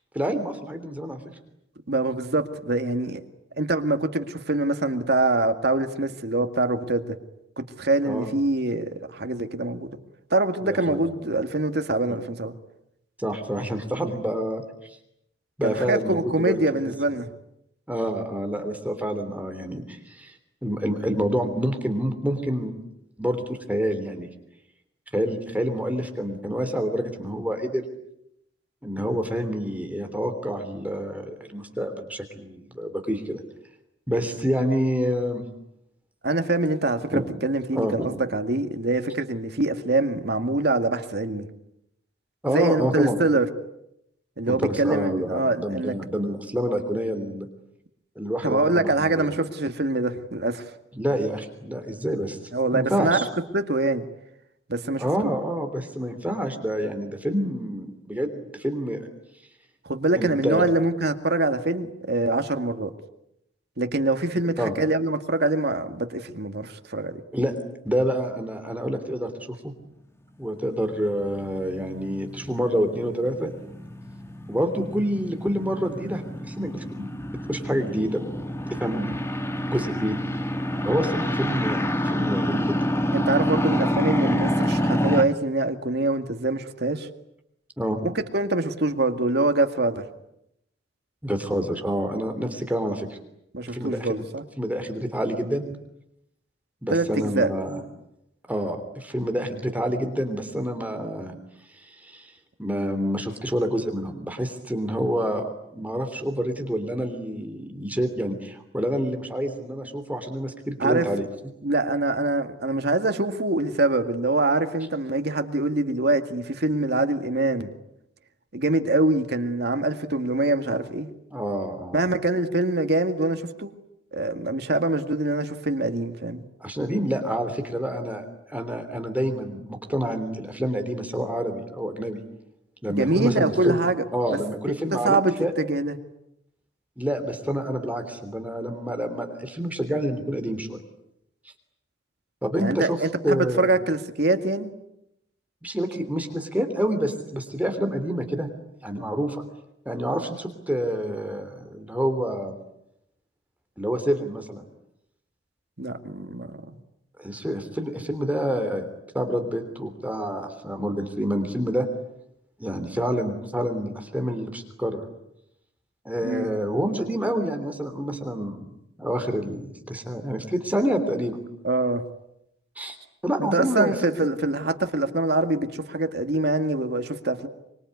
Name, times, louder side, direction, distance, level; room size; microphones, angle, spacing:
voice 1, 0.1-1.2 8.0-8.3 10.6-11.0 13.2-14.6 15.6-16.8 17.9-20.4 20.6-22.8 23.2-24.3 25.1-27.9 28.8-33.4 34.1-35.4 37.1-37.3 37.7-38.2 42.4-43.2 44.5-47.5 48.1-49.3 50.9-52.4 52.7-53.3 55.0-59.1 60.1-60.7 64.6-64.7 67.3-67.5 67.8-69.7 70.4-73.5 74.5-77.1 77.5-78.5 78.8-79.2 79.7-80.2 80.8-82.8 87.8-88.0 91.2-93.2 93.7-94.2 94.6-95.6 96.8-97.8 98.5-101.4 101.7-102.3 102.6-111.2 121.3-122.0 126.6-132.2 132.8-133.8 134.1-135.5 137.0-140.8 142.4-143.0 143.2-143.7 145.6-148.5 148.8-149.4 149.8-152.5 153.8-154.6 157.2-158.9 159.1-161.9 162.6-165.1 166.0-168.7 169.0-171.4 172.8-173.0 173.2-173.9, equal, 10° right, 3.3 m, -27 dB
voice 2, 1.9-3.2 3.6-7.2 7.6-10.0 10.3-12.5 15.6-17.3 36.2-41.5 42.5-43.5 44.4-46.0 48.4-50.6 52.5-53.2 53.5-54.1 54.7-55.3 59.8-62.9 63.8-67.2 83.1-87.1 88.2-90.0 93.5-94.4 96.9-97.5 110.8-111.1 111.6-117.7 118.5-121.1 121.9-123.8 124.1-126.4 132.9-134.4 134.7-136.0 142.6-144.7 155.8-156.7 166.2-166.5 171.6-172.0 173.5-177.5, right 2 dB, 60° right, 2.1 m, -24 dB
sound 1, 70.6-85.2, equal, 15° left, 2.0 m, -28 dB
25.0 x 24.5 x 9.6 m
head